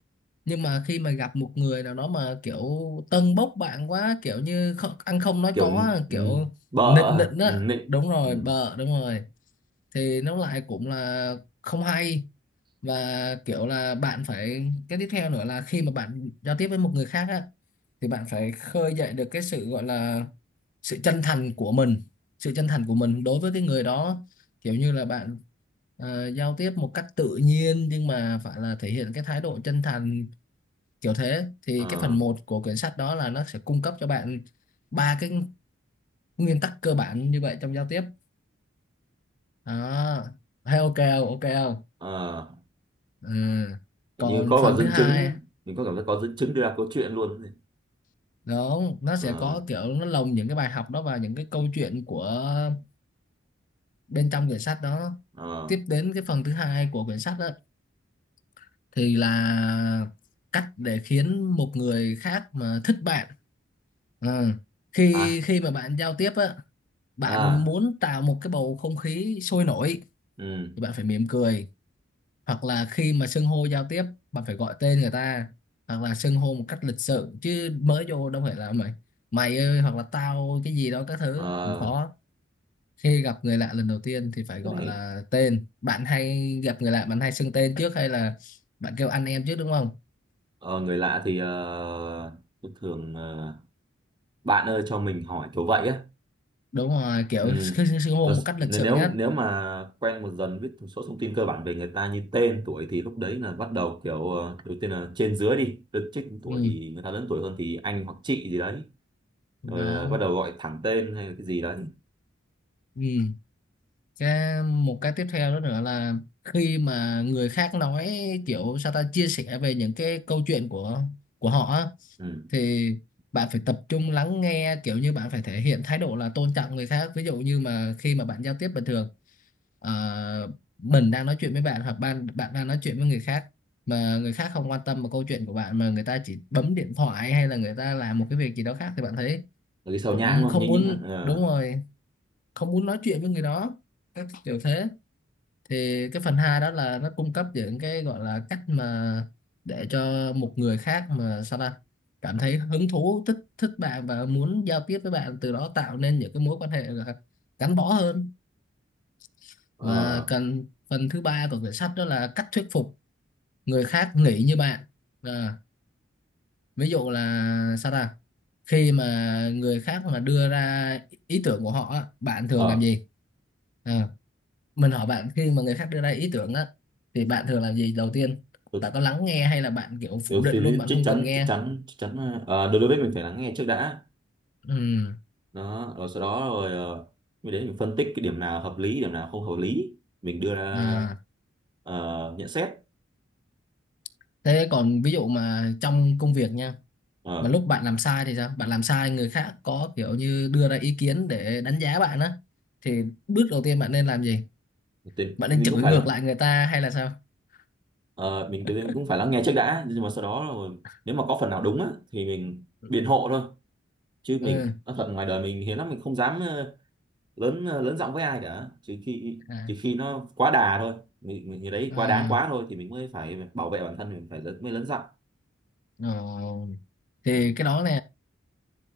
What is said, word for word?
Nhưng mà khi mà gặp một người nào đó mà kiểu tâng bốc bạn quá, kiểu như không, ăn không nói Kiểu có á, ừ, kiểu nịnh bợ, nịnh ừ, á, nịnh, đúng ừ. rồi, bợ, đúng rồi, thì nó lại cũng là không hay. Và kiểu là bạn phải, cái tiếp theo nữa là khi mà bạn giao tiếp với một người khác á, thì bạn phải khơi dậy được cái sự gọi là sự chân thành của mình, sự chân thành của mình đối với cái người đó. Kiểu như là bạn ờ, giao tiếp một cách tự nhiên nhưng mà phải là thể hiện cái thái độ chân thành, kiểu thế. Thì cái phần Ờ, một của quyển sách đó là nó sẽ cung cấp cho bạn ba cái nguyên tắc cơ bản như vậy trong giao tiếp đó. Hay ok không? Ok không? ờ, Ừ. như Còn có cả phần thứ dẫn hai, chứng, mình có cảm giác có dẫn chứng đưa ra câu chuyện luôn. đúng, nó sẽ Ờ, có kiểu nó lồng những cái bài học đó vào những cái câu chuyện của bên trong quyển sách đó. ờ, Tiếp đến cái phần thứ hai của quyển sách đó thì là cách để khiến một người khác mà thích bạn. Ừ. khi à, khi mà bạn giao tiếp á, bạn à, muốn tạo một cái bầu không khí sôi nổi ừ, thì bạn phải mỉm cười, hoặc là khi mà xưng hô giao tiếp bạn phải gọi tên người ta, hoặc là xưng hô một cách lịch sự, chứ mới vô đâu phải là mày mày ơi hoặc là tao cái gì đó các thứ cũng ờ. khó. Khi gặp người lạ lần đầu tiên thì phải Cái gọi này là tên. Bạn hay gặp người lạ bạn hay xưng tên trước hay là bạn kêu anh em trước đúng không? ờ, người lạ thì ờ, tôi thường ờ, bạn ơi cho mình hỏi kiểu vậy á. Đúng rồi, kiểu Ừ. xưng xưng hô Rồi, một cách lịch nếu sự nếu nhất. nếu mà quen một dần, biết một số thông tin cơ bản về người ta như tên tuổi thì lúc đấy là bắt đầu kiểu ờ, đầu tiên là trên dưới đi, được trích tuổi Ừ. thì người ta lớn tuổi hơn thì anh hoặc chị gì đấy, rồi ờ, bắt Đó. đầu gọi thẳng tên hay là cái gì đấy. Ừ. Cái một cái tiếp theo đó nữa là khi mà người khác nói kiểu sao ta, chia sẻ về những cái câu chuyện của của họ á, Ừ. thì bạn phải tập trung lắng nghe, kiểu như bạn phải thể hiện thái độ là tôn trọng người khác. Ví dụ như mà khi mà bạn giao tiếp bình thường, ờ, mình đang nói chuyện với bạn hoặc bạn bạn đang nói chuyện với người khác, mà người khác không quan tâm vào câu chuyện của bạn mà người ta chỉ bấm điện thoại hay là người ta làm một cái việc gì đó khác, thì bạn thấy Rồi cái sầu nhãng ừm, luôn, không nhí nhí hả? muốn, đúng Ờ. rồi, không muốn nói chuyện với người đó, các kiểu thế. Thì cái phần hai đó là nó cung cấp những cái gọi là cách mà để cho một người khác mà sao ta cảm thấy hứng thú, thích thích bạn và muốn giao tiếp với bạn, từ đó tạo nên những cái mối quan hệ là gắn bó hơn. Và Ờ. cần phần thứ ba của quyển sách đó là cách thuyết phục người khác nghĩ như bạn. à, Ví dụ là sao ta, khi mà người khác mà đưa ra ý tưởng của họ á, bạn thường làm Ờ. gì? à, mình hỏi bạn, khi mà người khác đưa ra ý tưởng á thì bạn thường làm gì đầu tiên? Tôi, Bạn có lắng nghe hay là bạn kiểu phủ tôi định luôn, thì bạn chắc không cần chắn chắc nghe? chắn chắc chắn ờ, đối đối với mình phải lắng nghe trước đã. Ừ. Đó, rồi sau đó rồi ờ, mới đến mình phân tích cái điểm nào hợp lý, điểm nào không hợp lý, mình đưa ra à, ờ, nhận xét. Thế còn ví dụ mà trong công việc nha, mà Ờ. lúc bạn làm sai thì sao? Bạn làm sai, người khác có kiểu như đưa ra ý kiến để đánh giá bạn á, thì bước đầu tiên bạn nên làm gì? Thì Bạn nên mình cũng chửi phải ngược là lại người ta hay là sao? ờ, mình tự nhiên cũng phải lắng nghe trước đã, nhưng mà sau đó rồi nếu mà có phần nào đúng á thì mình biện hộ thôi. Chứ mình Ừ. nói thật ngoài đời mình hiếm lắm, mình không dám ờ, lớn ờ, lớn giọng với ai cả, trừ khi à, trừ khi nó quá đà thôi, người, người người đấy quá đáng à, quá thôi thì mình mới phải bảo vệ bản thân mình, phải lớn mới lớn giọng. ờ, thì cái đó nè,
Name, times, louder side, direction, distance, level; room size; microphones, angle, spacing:
voice 1, 0.5-6.5 6.8-7.6 7.9-9.3 9.9-12.3 12.8-17.5 18.0-20.3 20.8-22.0 22.4-24.2 24.6-25.4 26.0-30.3 31.0-34.4 34.9-35.5 36.4-38.1 39.7-40.3 40.7-41.8 43.2-43.8 44.2-45.3 48.5-52.8 54.1-55.2 55.7-57.5 59.0-60.1 60.5-63.3 64.2-64.6 64.9-66.6 67.2-70.0 70.8-71.7 72.5-75.5 75.9-79.0 79.3-82.1 83.0-90.0 96.7-99.2 106.5-106.8 109.6-110.2 113.0-113.4 114.2-116.2 116.5-121.9 122.5-123.0 123.3-129.1 129.8-133.4 133.9-139.4 140.1-141.9 142.6-143.8 144.2-145.0 145.7-149.3 149.7-151.8 152.2-157.2 157.6-158.3 159.4-159.5 159.8-162.9 163.7-164.9 165.2-165.6 166.8-168.1 168.7-171.0 171.3-173.0 173.9-174.1 174.8-176.7 177.1-178.4 178.8-181.5 184.6-185.2 190.7-191.2 194.4-196.8 197.4-202.4 202.8-204.4 205.4-207.2 208.6-208.9 210.8-211.0 212.8-212.9 214.4-214.7 219.5-219.8 221.9-222.4 226.0-226.8 227.2-228.0, left 4 dB, 40° left, 0.4 m, -25 dB
voice 2, 5.6-6.4 6.7-7.8 8.2-8.5 31.8-32.2 42.0-42.6 44.2-45.4 45.7-47.6 49.2-49.6 55.4-55.8 65.1-65.3 67.2-67.7 70.4-70.8 81.4-81.9 84.6-85.0 90.6-93.6 94.4-96.1 97.4-97.8 98.2-108.9 109.7-111.9 122.2-122.5 139.9-141.4 159.8-160.3 172.6-172.8 178.7-178.9 180.3-184.0 185.5-187.1 187.4-189.9 190.2-191.1 191.9-192.8 197.2-197.5 205.2-206.1 208.2-213.5 214.2-216.7 217.4-225.1 227.3-227.5, right 2 dB, 25° right, 0.8 m, -28 dB
10.5 x 10.0 x 2.4 m
head